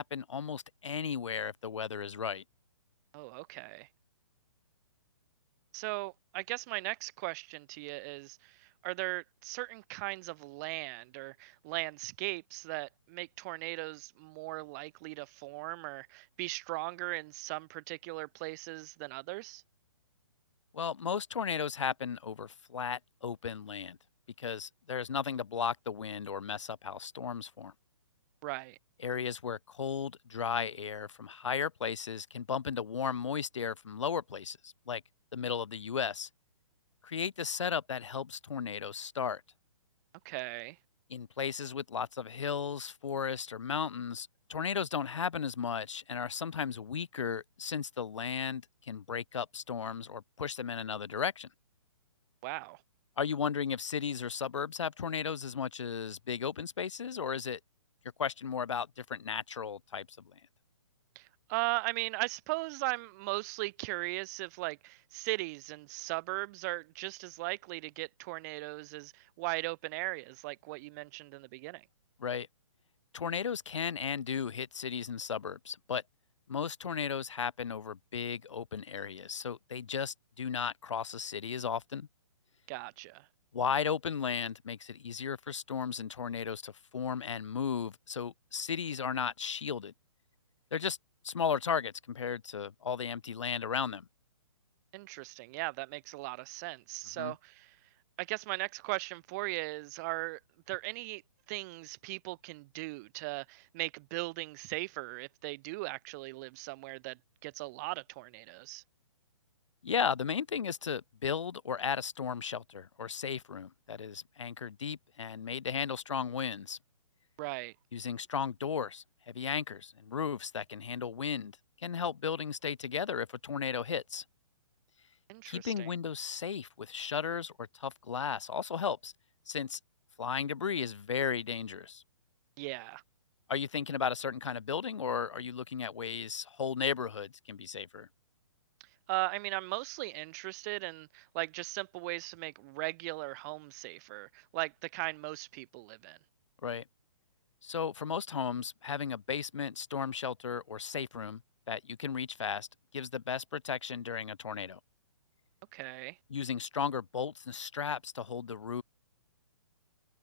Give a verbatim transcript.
happen almost anywhere if the weather is right. Oh, okay. So, I guess my next question to you is, are there certain kinds of land or landscapes that make tornadoes more likely to form or be stronger in some particular places than others? Well, most tornadoes happen over flat, open land because there's nothing to block the wind or mess up how storms form. Right. Areas where cold, dry air from higher places can bump into warm, moist air from lower places, like the middle of the U S, create the setup that helps tornadoes start. Okay. In places with lots of hills, forests, or mountains, tornadoes don't happen as much and are sometimes weaker since the land can break up storms or push them in another direction. Wow. Are you wondering if cities or suburbs have tornadoes as much as big open spaces, or is it your question more about different natural types of land? Uh, I mean, I suppose I'm mostly curious if like cities and suburbs are just as likely to get tornadoes as wide open areas, like what you mentioned in the beginning. Right. Tornadoes can and do hit cities and suburbs, but most tornadoes happen over big open areas, so they just do not cross a city as often. Gotcha. Wide open land makes it easier for storms and tornadoes to form and move, so cities are not shielded. They're just smaller targets compared to all the empty land around them. Interesting. Yeah, that makes a lot of sense. Mhm. So, I guess my next question for you is, are there any things people can do to make buildings safer if they do actually live somewhere that gets a lot of tornadoes? Yeah, the main thing is to build or add a storm shelter or safe room that is anchored deep and made to handle strong winds. Right. Using strong doors, heavy anchors, and roofs that can handle wind can help buildings stay together if a tornado hits. Keeping Interesting. windows safe with shutters or tough glass also helps, since flying debris is very dangerous. Yeah. Are you thinking about a certain kind of building, or are you looking at ways whole neighborhoods can be safer? Uh, I mean, I'm mostly interested in like just simple ways to make regular homes safer, like the kind most people live in. Right. So, for most homes, having a basement, storm shelter, or safe room that you can reach fast gives the best protection during a tornado. Okay. Using stronger bolts and straps to hold the roof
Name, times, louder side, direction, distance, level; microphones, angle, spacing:
voice 1, 0.0-2.4 20.7-24.0 24.4-27.7 29.0-35.0 35.3-36.3 37.0-39.4 41.1-51.5 53.2-57.6 58.2-60.2 72.2-72.5 73.1-76.0 76.5-82.1 83.5-89.9 90.7-91.0 91.2-94.1 97.2-97.3 109.8-116.8 117.9-121.5 121.8-124.2 125.5-129.1 129.5-129.8 130.2-132.0 133.5-138.1 146.6-146.8 147.6-151.4 151.7-152.7 152.9-154.8 156.3-158.8, left 7 dB, 65° left, 1.9 m, -35 dB
voice 2, 3.1-3.9 5.7-19.6 28.4-28.8 40.3-40.8 52.4-52.8 61.2-71.9 82.7-83.3 94.9-97.8 98.2-100.4 100.7-101.2 101.5-108.8 117.4-117.7 125.3-125.9 132.6-133.0 139.1-146.2 155.7-156.2, right 23 dB, 30° right, 1.9 m, -38 dB
figure-of-eight pair, 130°, 17 cm